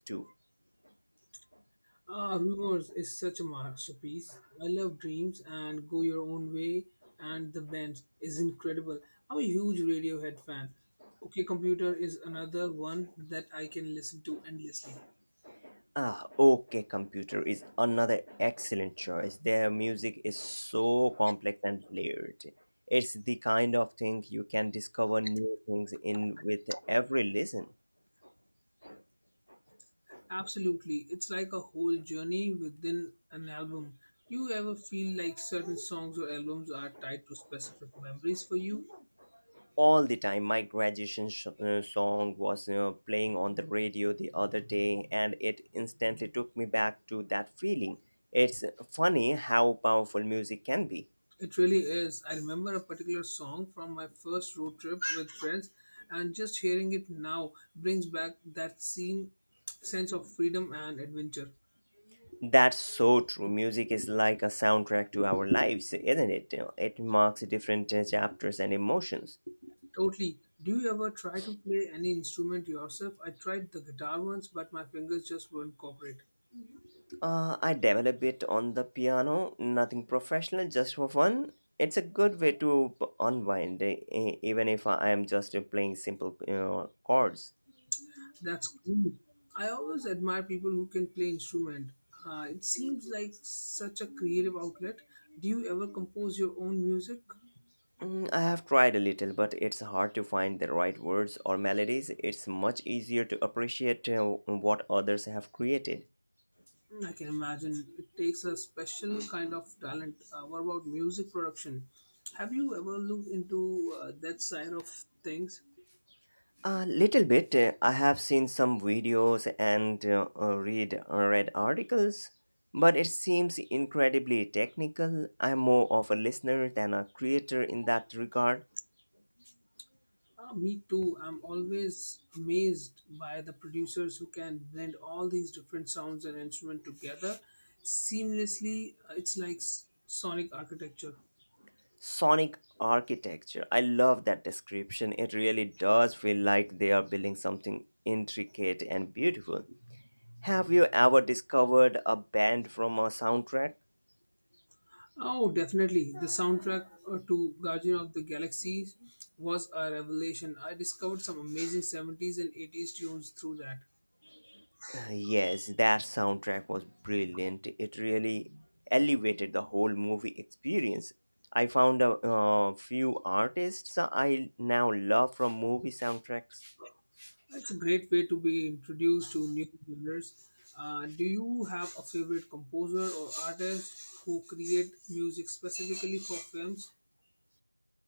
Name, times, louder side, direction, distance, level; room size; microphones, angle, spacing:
voice 1, 2.1-6.9 7.2-9.0 9.3-10.7 11.2-15.0 26.1-26.3 26.7-26.8 30.3-34.0 34.3-39.1 51.4-59.3 59.7-61.5 69.9-76.2 76.5-76.8 87.9-89.2 89.5-97.4 98.0-98.1 106.9-111.9 112.3-115.6 130.4-137.4 137.8-139.8 140.1-141.2 154.9-163.8 164.8-165.3 176.8-176.9 177.5-180.3 180.7-186.9, equal, 75° left, 0.4 m, -35 dB
voice 2, 15.4-22.5 22.9-27.7 28.8-29.0 30.1-30.2 39.8-48.0 48.3-51.0 62.4-69.4 69.6-69.7 77.1-81.5 81.8-87.5 98.0-106.0 116.6-122.3 122.7-128.6 142.0-142.5 142.8-147.8 148.1-149.6 150.4-153.7 164.9-168.6 168.9-170.3 170.6-171.1 171.5-176.7 177.2-177.3, equal, 75° right, 0.4 m, -29 dB
4.0 x 3.8 x 3.2 m
figure-of-eight pair, 180°, 0 cm